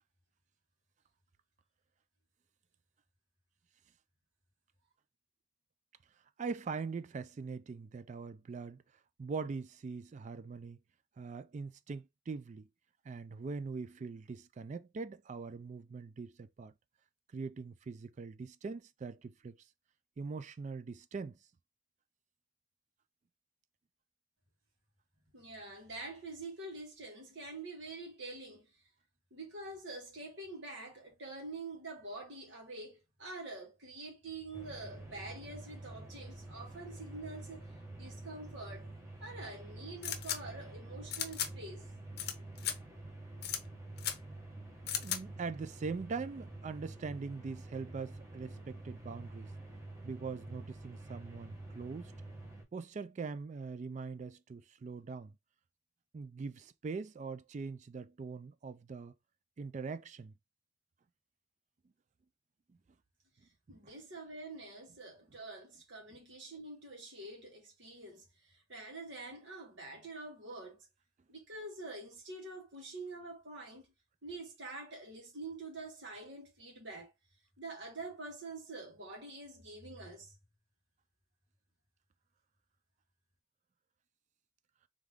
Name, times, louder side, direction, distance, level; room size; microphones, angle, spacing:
voice 1, 6.4-8.8 9.2-10.8 11.2-12.7 13.0-16.7 17.3-19.6 20.2-21.4 45.0-49.5 50.0-52.1 52.7-55.3 56.1-59.1 59.6-60.3 63.7-64.0, right 4 dB, 35° right, 0.3 m, -42 dB
voice 2, 25.3-28.7 29.3-37.6 37.9-38.9 39.2-41.9 63.7-70.9 71.3-73.9 74.2-77.1 77.6-80.3, right 2 dB, 65° right, 2.1 m, -46 dB
sound 1, 34.5-52.6, right 2 dB, 15° right, 1.2 m, -48 dB
sound 2, 40.0-40.4 41.1-41.5 42.2-42.3 42.6-42.7 43.4-43.6 44.0-44.1 44.9-45.2, left 10 dB, 55° left, 0.6 m, -35 dB
3.6 x 3.5 x 3.5 m
head